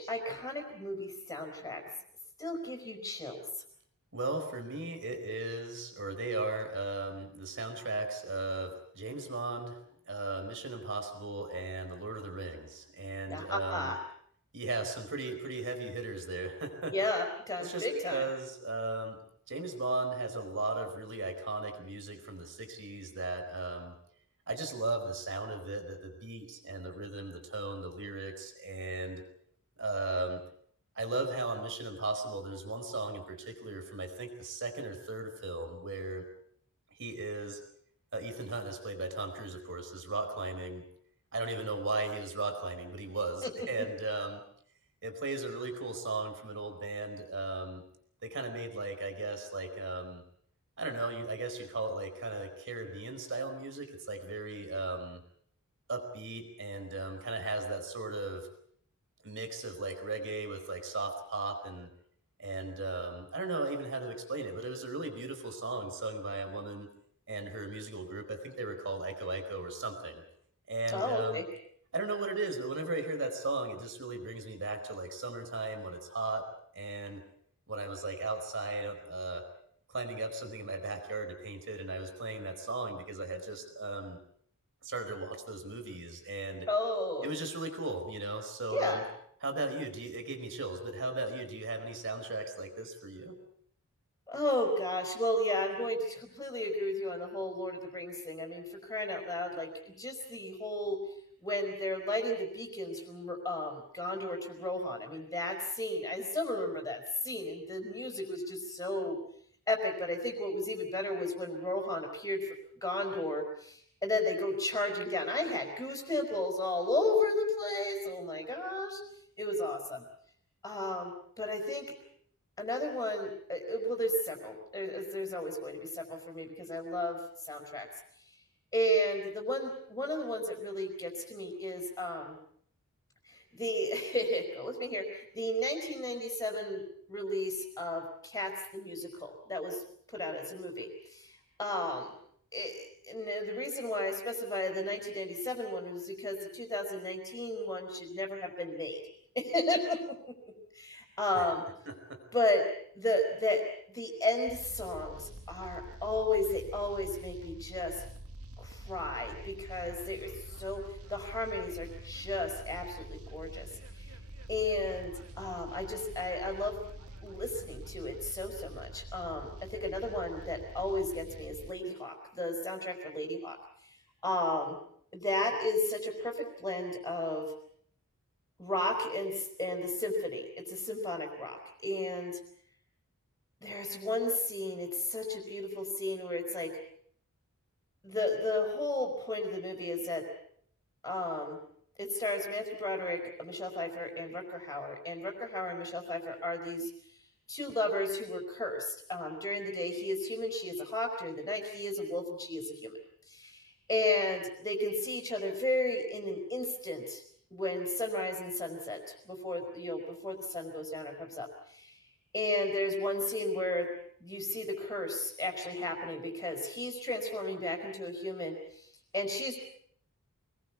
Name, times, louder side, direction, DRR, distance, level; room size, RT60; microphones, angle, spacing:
voice 1, 0.0-1.8 2.4-3.4 13.3-14.0 16.9-18.2 43.4-43.7 70.9-71.4 86.7-87.3 88.7-89.0 94.3-101.0 101.4-109.1 109.7-112.5 112.8-119.0 119.4-120.0 120.6-121.9 122.6-127.2 127.4-127.9 128.7-132.4 133.2-136.8 137.1-139.8 140.1-142.1 142.5-149.0 149.3-150.3 150.7-151.7 152.3-152.7 152.9-153.6 153.9-158.0 158.6-163.7 163.9-164.2 164.5-166.8 167.2-173.6 173.8-174.0 174.2-174.8 175.1-177.5 178.6-182.4 183.6-186.7 188.0-190.2 191.0-191.6 192.0-196.9 197.5-202.9 203.3-207.2 207.5-212.0 212.3-213.9 214.2-218.9 219.1-219.6, left 1 dB, 15° left, 3 dB, 4.6 m, -34 dB
voice 2, 4.1-9.8 10.1-13.9 14.5-16.9 17.6-19.2 19.5-23.9 24.5-29.2 29.8-30.4 30.9-36.2 37.0-37.6 38.1-40.8 41.3-44.4 45.0-47.8 48.2-50.2 50.8-55.2 55.9-58.5 59.2-61.9 62.4-66.9 67.3-70.2 70.7-71.4 71.9-76.5 76.7-77.2 77.7-79.4 79.9-84.2 84.8-86.7 87.2-89.1 89.4-93.4 151.3-151.5 151.9-152.2, right 2 dB, 60° right, 7 dB, 4.6 m, -36 dB
sound 1, 154.5-171.7, right 1 dB, 75° right, 1.8 m, -47 dB
25.5 x 21.0 x 7.1 m, 0.62 s
head